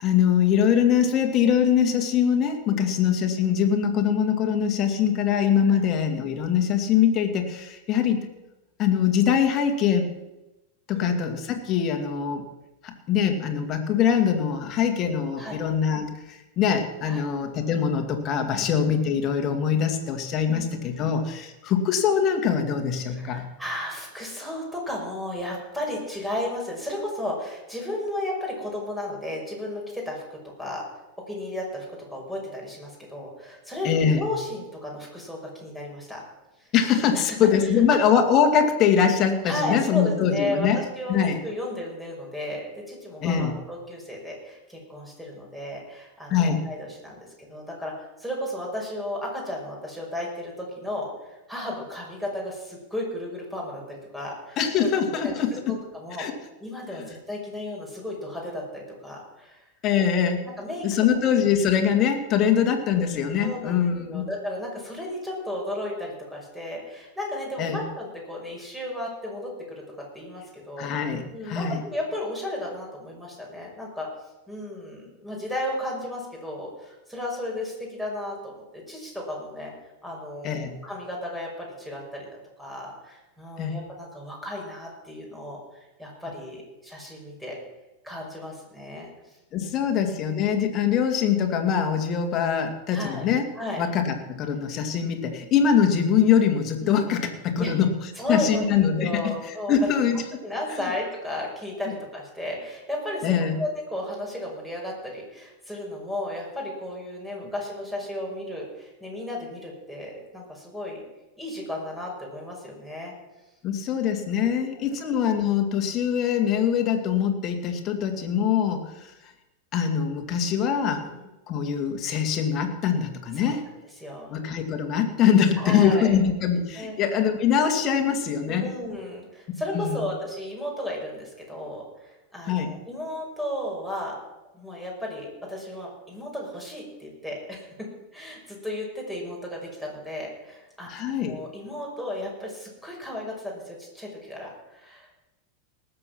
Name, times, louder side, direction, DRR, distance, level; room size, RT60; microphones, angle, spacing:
voice 1, 0.0-8.3 8.8-10.1 10.9-12.4 12.8-23.4 33.8-34.3 36.7-40.8 41.1-41.4 43.2-43.5 46.3-46.6 54.6-55.8 56.2-56.3 59.8-60.4 60.8-64.3 67.6-67.8 70.8-71.8 80.4-80.7 83.6-83.8 89.5-93.5 93.8-97.9 98.3-99.3 99.7-100.2 103.2-103.5 113.6-119.1 119.7-121.0 121.5-123.6 124.3-128.7 129.7-130.0 132.4-132.7 140.9-141.4, left 8 dB, 35° left, 4 dB, 2.3 m, -23 dB
voice 2, 20.5-21.2 23.1-30.9 31.3-36.2 36.6-36.7 37.1-37.4 39.4-54.9 55.2-55.3 55.7-56.3 56.6-59.6 60.6-60.9 61.4-61.5 62.3-62.5 63.4-70.9 71.3-74.1 74.5-79.7 80.0-82.3 82.6-85.6 86.0-87.6 88.0-89.7 92.9-93.3 93.5-93.8 96.8-96.9 97.6-97.7 98.2-98.7 98.9-99.9 100.1-111.0 111.4-113.1 114.4-114.8 121.0-121.3 123.3-123.6 124.0-124.3 125.5-126.1 126.7-127.0 128.5-134.2 134.5-137.6 138.1-140.9 141.3-145.1, left 1 dB, 5° right, -2 dB, 5.7 m, -34 dB
19.0 x 7.8 x 6.0 m, 1.0 s
figure-of-eight pair, 90°, 0 cm